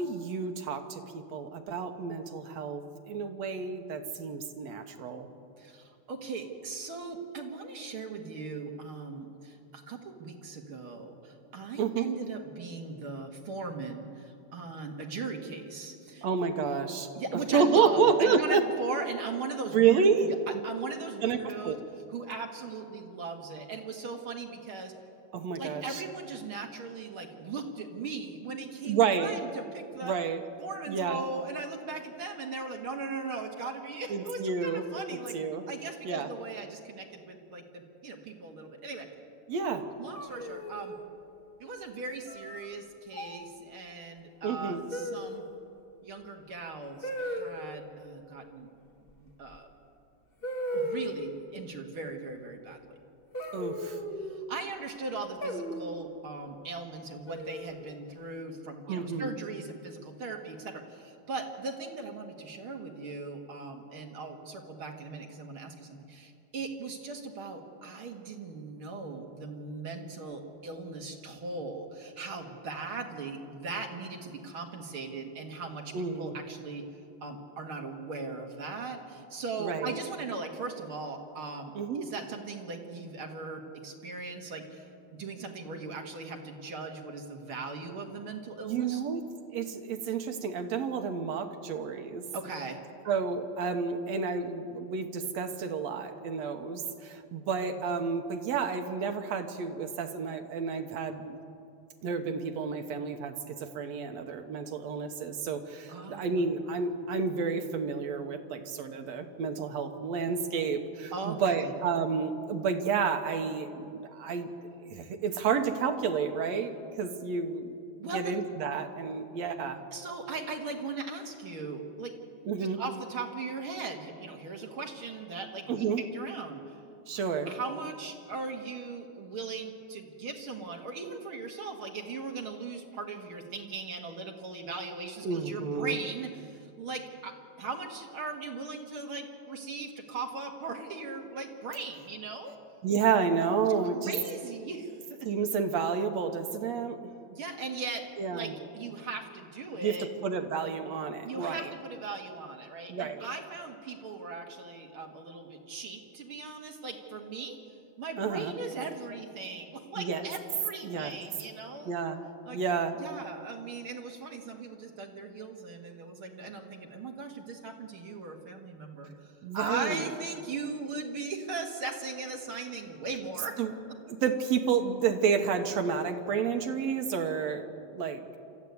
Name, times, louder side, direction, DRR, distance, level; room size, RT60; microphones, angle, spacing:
voice 1, 0.0-5.3 11.8-12.1 16.2-17.1 17.5-18.6 19.7-20.3 21.2-21.4 21.6-21.7 25.3-26.0 28.8-29.4 30.0-30.4 30.9-31.2 34.1-34.8 35.1-35.7 36.1-36.3 39.5-39.8 44.4-44.8 53.5-54.0 58.9-59.3 75.9-76.3 79.6-80.0 81.7-82.0 88.6-89.2 89.5-92.2 93.1-101.4 102.0-114.5 114.8-117.7 118.1-119.8 122.5-122.8 125.7-126.0 127.1-127.5 135.2-136.0 142.8-144.1 145.3-147.0 148.2-148.5 149.8-150.0 150.2-151.7 152.9-153.3 158.2-158.5 160.0-160.2 160.8-161.1 161.9-162.2 162.5-163.0 169.4-170.1 173.6-173.7 174.1-177.7 177.9-178.2, right 6 dB, 70° right, 6 dB, 2.3 m, -30 dB
voice 2, 5.6-16.3 17.2-21.8 22.1-24.9 25.5-30.1 30.6-35.4 35.7-39.1 40.0-40.9 41.6-45.4 46.0-48.7 49.2-49.7 50.7-53.0 54.2-76.8 77.2-84.9 85.2-89.0 92.3-92.8 105.9-106.5 111.1-111.7 118.0-118.3 119.9-122.1 122.6-126.8 127.4-137.3 137.6-142.6 143.5-145.3 147.3-148.0 148.3-150.1 151.2-157.6 158.0-162.0 162.4-162.6 162.9-173.6, right 4 dB, 50° right, 2 dB, 2.4 m, -39 dB
sound 1, 40.1-41.0 42.3-42.7 43.1-43.5 44.9-45.5 47.0-47.6 49.5-49.6 50.4-51.4 53.3-54.4 55.4-56.0 57.3-57.8, equal, 30° left, 1.1 m, -36 dB
26.5 x 13.5 x 9.5 m, 2.6 s
omnidirectional pair, 3.3 m